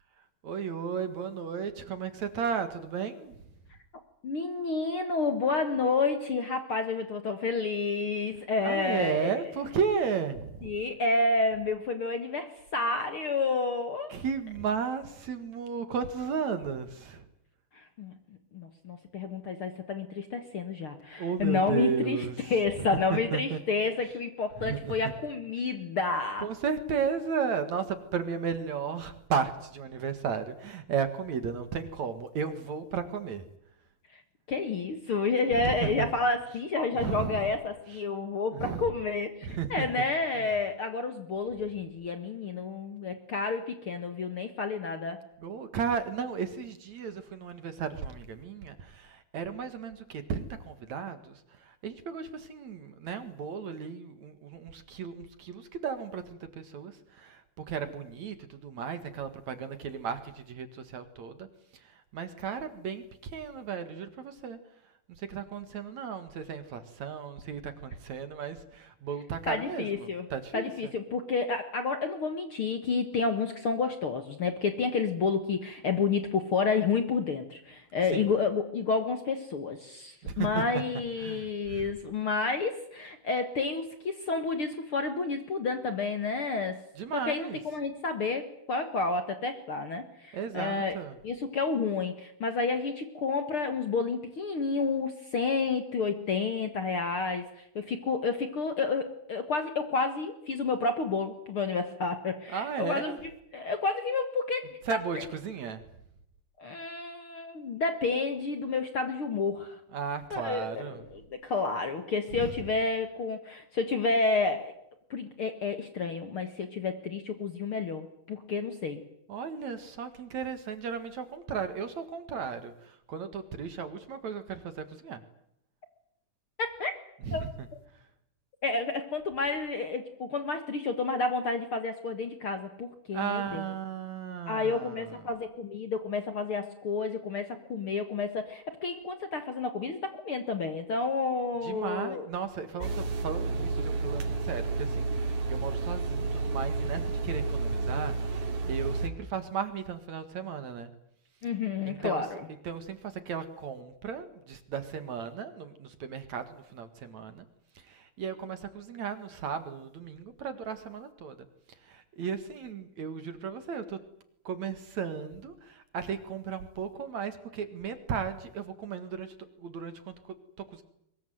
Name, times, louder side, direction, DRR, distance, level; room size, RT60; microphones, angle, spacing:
voice 1, 0.4-3.3 8.6-10.7 14.1-17.3 21.2-22.4 23.1-23.6 24.6-25.0 26.4-33.4 35.5-36.1 36.9-37.5 38.5-38.9 39.4-39.8 45.4-61.5 62.1-64.6 65.2-70.9 78.1-78.2 80.2-80.6 81.2-81.9 87.0-87.6 90.3-91.2 102.5-103.2 104.9-105.8 109.9-111.0 112.3-112.5 119.3-125.2 127.2-127.7 133.1-135.1 141.6-150.9 151.9-152.2 152.6-157.5 157.9-161.4 161.9-164.0 164.4-170.1 170.7-170.8, right 6 dB, 55° right, 10 dB, 2.8 m, -34 dB
voice 2, 4.2-9.3 10.6-14.1 17.7-18.1 18.5-26.5 34.1-34.2 34.5-45.2 69.5-70.3 70.5-86.8 87.2-91.0 91.2-104.8 106.6-109.8 110.3-114.7 115.1-119.0 126.6-126.9 127.3-127.5 128.6-133.6 134.5-142.3 142.8-142.9 151.4-152.5, left 4 dB, 50° left, 8 dB, 2.0 m, -30 dB
sound 1, 142.8-149.1, right 3 dB, 85° right, 4.6 m, -30 dB
23.5 x 21.0 x 9.3 m, 0.76 s
omnidirectional pair, 4.2 m